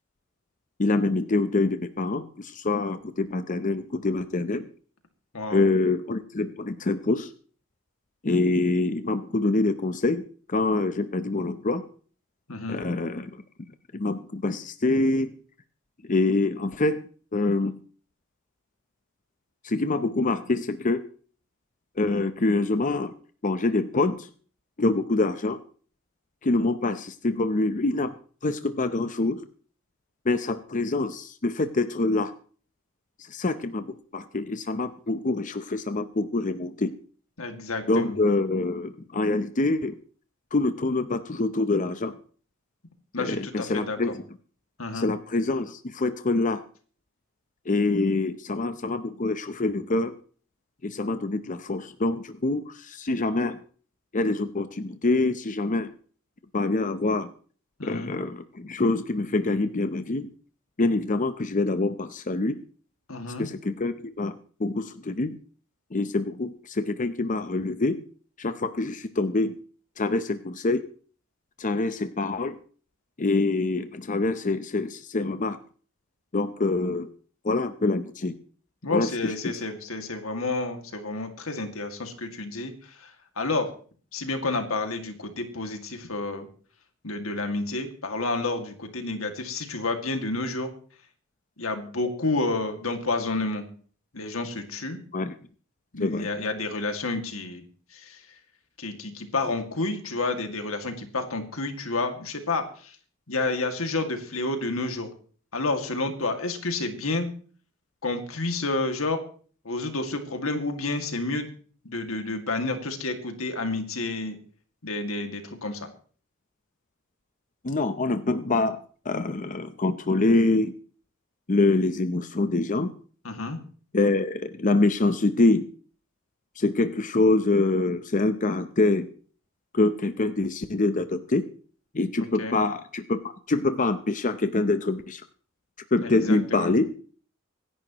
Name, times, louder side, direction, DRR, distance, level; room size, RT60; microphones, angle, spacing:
voice 1, 0.8-4.7 5.5-7.3 8.2-11.8 12.7-13.3 13.9-15.3 16.1-17.0 17.3-17.7 19.6-21.0 22.0-23.1 23.4-24.3 24.8-25.6 26.4-28.1 28.4-29.4 30.3-32.3 33.3-33.9 34.1-36.9 37.9-40.0 40.5-42.1 43.2-44.2 44.9-46.6 47.7-50.1 50.8-53.6 54.1-55.9 56.5-57.3 57.8-60.3 60.8-62.6 63.4-64.3 64.6-65.4 65.9-68.0 68.4-69.5 70.0-70.9 71.6-72.6 73.2-75.6 76.3-77.1 77.4-78.3 78.9-79.5 95.1-95.3 96.0-96.3 117.6-118.8 119.1-120.7 121.5-122.9 123.9-125.7 126.6-129.1 129.7-131.4 131.9-133.2 133.5-135.2 135.9-136.9, left 2 dB, 40° left, 10 dB, 0.7 m, -25 dB
voice 2, 5.3-5.7 12.5-12.8 37.4-38.2 43.1-44.1 44.8-45.1 57.8-58.1 63.1-63.5 78.8-83.1 83.4-83.7 84.1-86.5 87.0-90.7 91.6-93.7 94.1-95.0 95.9-97.6 97.9-98.2 98.8-103.0 103.3-105.1 105.5-107.3 108.0-109.2 109.6-111.5 111.8-114.4 114.8-115.9 123.2-123.6 132.4-132.6 136.0-136.7, left 2 dB, 85° left, 6 dB, 2.2 m, -30 dB
25.5 x 11.0 x 3.0 m, 0.43 s
head